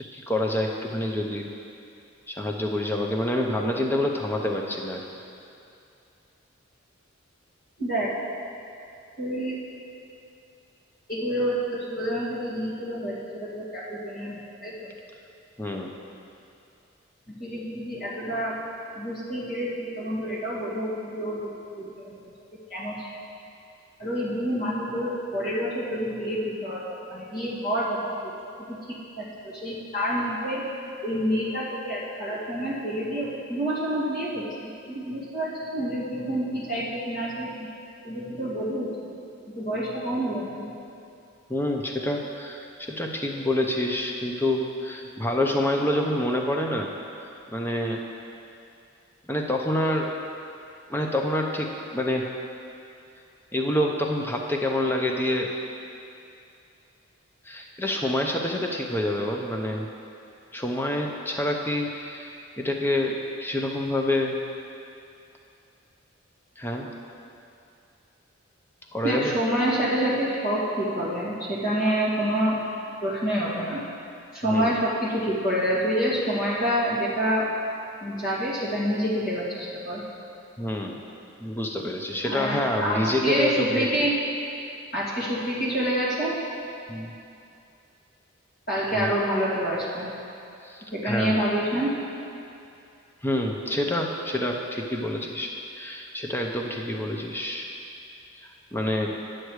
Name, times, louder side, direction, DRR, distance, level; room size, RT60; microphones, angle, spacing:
voice 1, 0.1-1.5 2.3-5.1 15.6-15.9 41.5-46.9 47.5-48.0 49.3-50.1 50.9-52.3 53.5-55.5 57.4-59.9 60.5-64.4 66.6-66.9 68.9-69.3 74.5-74.7 80.6-81.0 81.4-83.9 86.9-87.1 88.9-89.1 90.6-91.4 93.2-97.7 98.7-99.1, left 1 dB, 10° left, 1 dB, 0.6 m, -27 dB
voice 2, 7.8-8.1 9.2-9.6 11.1-14.9 17.4-18.6 18.9-21.4 21.8-22.2 22.7-23.1 24.0-26.8 27.1-28.0 28.7-28.8 29.2-30.6 31.0-37.7 38.0-38.9 39.6-40.7 69.0-72.6 73.0-73.8 74.3-77.5 78.0-80.0 82.2-84.1 84.9-86.4 88.7-90.1 90.9-91.9, equal, 45° left, -7 dB, 2.2 m, -27 dB
9.0 x 8.2 x 4.8 m, 2.6 s
head